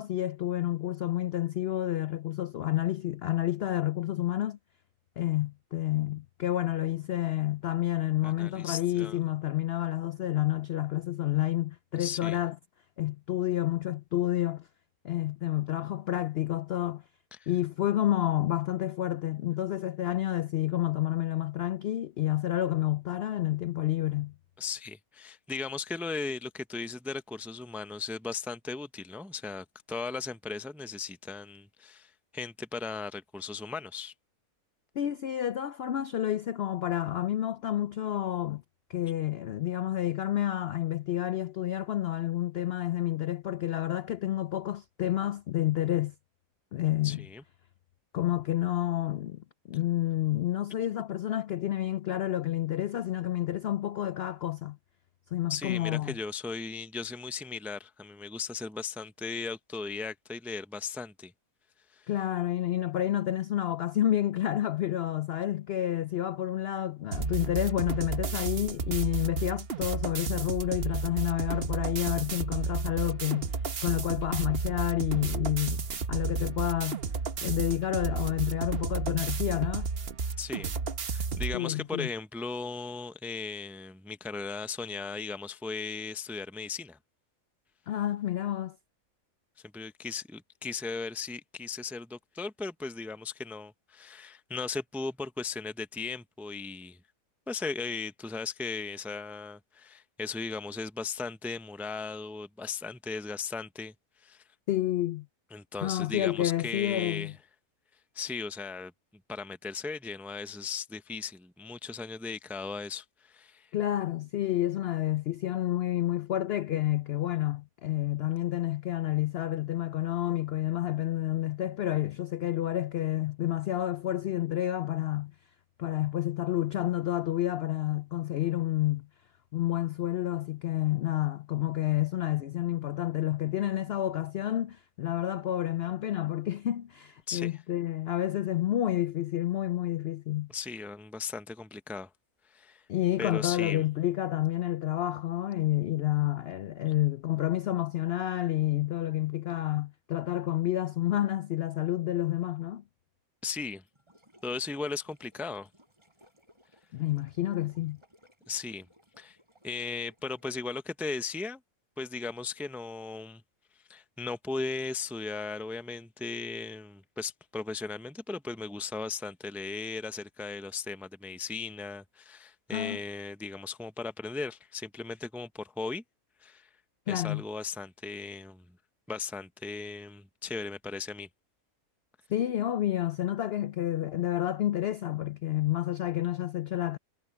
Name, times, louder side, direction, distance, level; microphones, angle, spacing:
voice 1, 0.0-4.6 5.2-12.6 13.0-14.7 15.0-17.0 17.5-24.3 35.0-38.6 38.9-46.1 46.7-47.2 48.1-54.8 55.3-56.2 62.1-77.0 77.4-79.9 81.5-82.1 87.9-88.8 104.7-105.3 105.8-107.3 113.7-125.3 125.8-129.1 129.5-140.5 142.9-152.8 156.9-158.0 172.7-173.0 177.1-177.4 182.3-187.0, left 13 dB, 70° left, 0.6 m, -29 dB
voice 2, 8.2-9.2 12.0-12.4 17.3-17.5 24.6-34.1 47.0-47.4 55.5-61.3 61.9-62.1 80.4-80.7 81.1-87.0 89.7-97.0 97.5-103.9 104.2-104.4 105.5-107.3 108.1-108.9 109.3-113.7 137.3-137.6 140.5-142.1 142.5-142.8 143.2-143.8 153.4-153.8 154.4-155.7 158.5-158.9 159.2-159.4 159.6-161.6 162.0-163.4 163.9-176.0 176.4-176.7 177.1-178.6 179.1-181.3, left 4 dB, ahead, 0.4 m, -37 dB
sound 1, 67.1-81.6, right 4 dB, 45° right, 1.2 m, -32 dB
sound 2, 153.9-160.7, equal, 20° right, 4.7 m, -63 dB
omnidirectional pair, 1.5 m